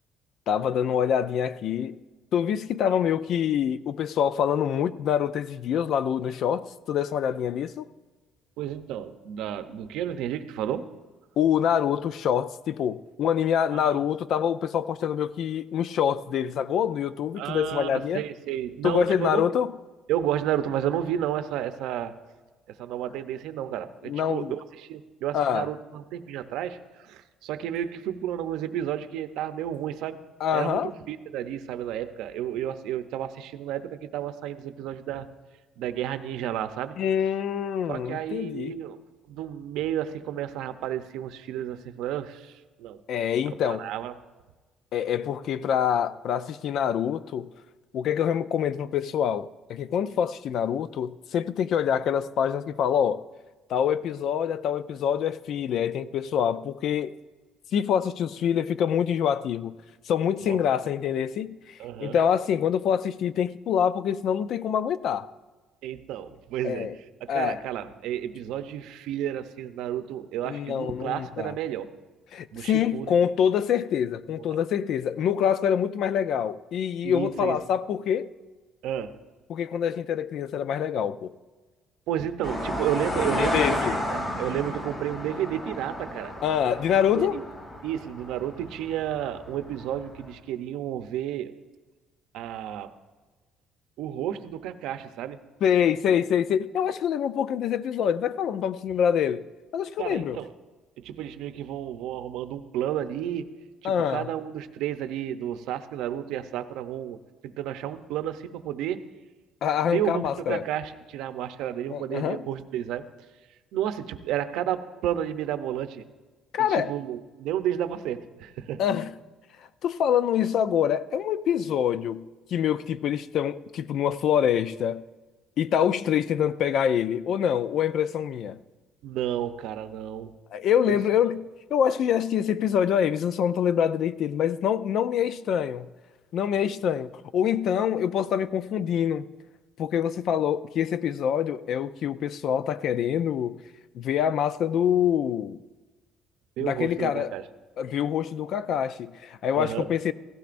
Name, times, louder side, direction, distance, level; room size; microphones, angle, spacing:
voice 1, 0.5-2.0 2.3-7.8 11.4-18.2 18.8-19.7 24.1-24.6 25.3-25.7 30.4-30.9 37.0-38.7 43.1-43.9 44.9-47.5 47.9-53.2 53.7-57.1 57.7-59.8 60.1-65.3 66.6-67.0 67.3-67.6 70.4-71.5 72.3-78.3 79.5-81.3 83.2-84.0 86.4-87.4 95.6-99.5 99.7-100.4 103.8-104.3 109.6-110.6 111.9-112.4 116.5-116.9 118.8-119.1 119.8-125.0 125.6-128.6 130.5-135.9 136.3-139.3 139.8-143.6 143.9-145.6 146.6-147.3 147.8-150.1, left 8 dB, 55° left, 0.4 m, -25 dB
voice 2, 8.6-10.9 13.7-13.9 17.4-19.4 20.1-22.1 22.7-30.2 30.5-35.3 35.8-37.0 37.9-39.0 39.3-42.5 42.8-43.0 43.6-44.1 60.4-60.6 61.8-62.2 65.8-66.9 67.2-71.9 72.5-73.1 77.0-77.6 78.8-79.2 82.1-83.8 84.1-86.3 87.1-87.4 87.8-91.5 92.3-92.9 94.0-95.4 100.0-100.5 101.0-103.5 103.8-109.1 109.9-113.1 113.7-116.1 116.7-118.8 129.0-130.3 130.9-131.0 146.6-147.4 149.5-149.9, right 11 dB, 85° right, 0.7 m, -31 dB
sound 1, 82.4-90.3, left 1 dB, 35° left, 2.2 m, -32 dB
16.5 x 15.0 x 2.6 m
cardioid pair, 150°, 0 cm